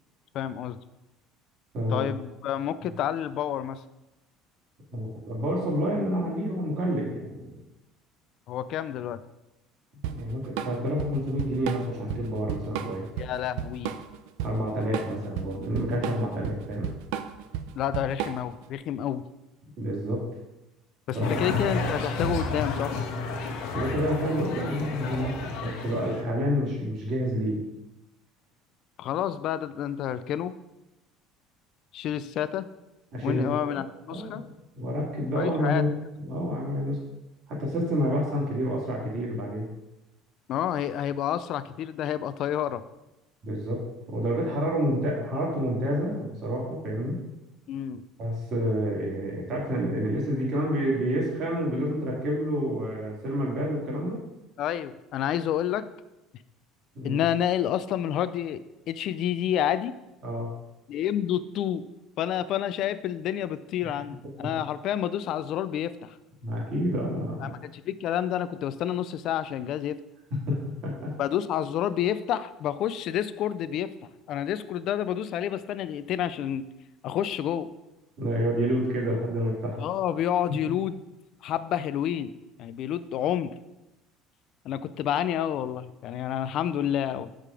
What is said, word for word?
فاهم قصدي. طيب آه، آه، ممكن تعلي الباور مثلا. الباور سبلاي اللي انا هجيبه مكلف يعني. هو كام دلوقتي؟ يعني ممكن تلات آلاف وخمسمية جنيه مثلا عشان تجيب باور مثلا كويس. يا لهوي. اربعة آلاف مثلا برضه ما كانش اربعة آلاف فاهم. لا ده رخم أوي، رخم أوي. بالظبط. بس انت كده كده انت هتحتاجه قدام صح؟ كده كده فاهم، بتبقى الإعلان مش مش جاهز ليه. خلاص بقى ده, ده انت هركنه، شيل الساتا وانقل هو من على أشيل النسخة وأركب بقى وعيش حياتك. وأعمل أه وأعمل نسخة. حتى السيستم هيبقى أحسن كتير وأسرع كتير بعدين. اه هي- هيبقى أسرع كتير، ده هيبقى طيارة. بالظبط، ودرجات حرارة ممتازة، حرارته ممتازة بصراحة فاهمني. امم. بس آه، أنت عارف إن الاس اس دي كمان بي- بيسخن ولازم تركب له سيرمال باد والكلام ده. ايوه انا عايز اقول لك ان انا مم. ناقل اصلا من هارد اتش دي دي عادي اه. لام دوت اتنين، فانا فانا شايف الدنيا بتطير عندي، انا حرفيا بدوس على الزرار بيفتح. ما أكيد انا ما اه. كانش فيه الكلام ده، انا كنت بستنى نص ساعه عشان الجهاز يفتح. بدوس على الزرار بيفتح، بخش ديسكورد بيفتح، انا ديسكورد ده, ده بدوس عليه بستنى دقيقتين عشان اخش جوه. لا يقعد يلود كده لحد ما يفتح. اه بيقعد يلود حبه حلوين يعني، بيلود عمر. انا كنت بعاني قوي والله يعني، انا الحمد لله قوي.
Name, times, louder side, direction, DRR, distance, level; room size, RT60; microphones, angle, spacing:
voice 1, 0.3-0.8 1.9-3.8 8.5-9.2 13.2-14.0 17.8-19.2 21.1-23.0 29.0-30.5 31.9-32.7 33.2-34.4 35.4-35.8 40.5-42.8 47.7-48.0 54.6-55.8 57.0-58.6 58.9-59.9 60.9-61.9 62.2-66.2 67.4-70.0 71.2-73.9 74.3-76.7 77.0-77.7 79.8-81.0 81.4-82.3 82.6-83.5 84.6-87.3, left 10 dB, 40° left, 14 dB, 0.4 m, -29 dB
voice 2, 1.7-2.1 4.9-7.6 10.1-13.1 14.4-16.9 19.8-20.2 21.1-21.5 23.7-27.6 33.1-33.8 34.1-34.4 34.8-35.9 36.2-37.0 37.5-39.7 43.4-43.8 44.1-47.2 48.2-54.2 56.9-57.2 60.2-60.5 66.4-67.5 70.5-70.6 70.8-71.1 78.2-79.9, equal, 40° right, -3 dB, 2.1 m, -28 dB
Drum kit / Drum, 10.0-18.6, right 9 dB, 80° right, 0.5 m, -33 dB
sound 1, 21.2-26.2, left 3 dB, 65° left, 1.1 m, -31 dB
7.7 x 4.9 x 4.9 m, 0.96 s
cardioid pair, 175°, 0 cm